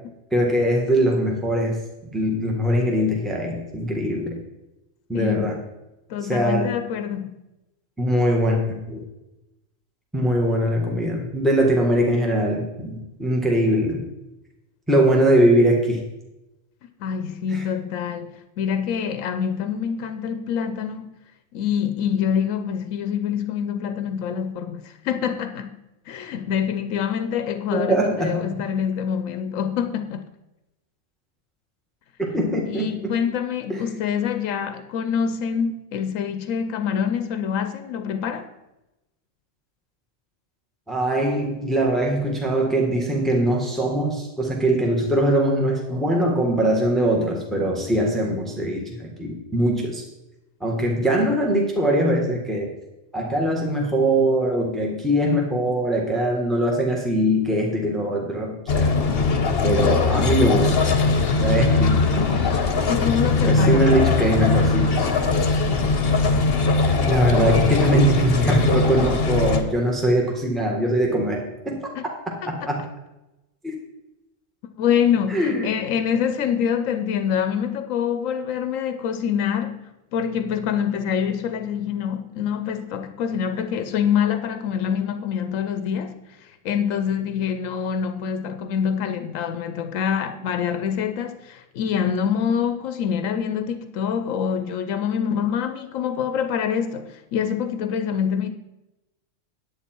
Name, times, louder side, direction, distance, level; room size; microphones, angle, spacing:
voice 1, 0.3-1.8 2.1-4.4 5.1-5.6 6.3-6.7 8.0-9.0 10.1-14.1 14.9-16.0 17.5-17.6 27.7-28.6 32.2-33.2 33.7-33.8 40.9-50.0 50.6-52.7 53.1-58.9 59.6-61.0 61.4-62.1 63.4-65.1 66.8-71.8 72.2-72.8 73.6-73.7 75.3-75.7, right 1 dB, ahead, 1.6 m, -22 dB
voice 2, 5.1-5.6 6.1-7.3 17.0-21.1 21.5-25.8 26.1-30.3 32.7-38.5 62.9-63.9 72.0-72.1 72.4-72.5 74.8-79.8 80.1-98.5, left 8 dB, 85° left, 1.1 m, -25 dB
sound 1, 58.7-69.6, left 4 dB, 50° left, 1.2 m, -20 dB
10.0 x 8.9 x 4.5 m
omnidirectional pair, 1.3 m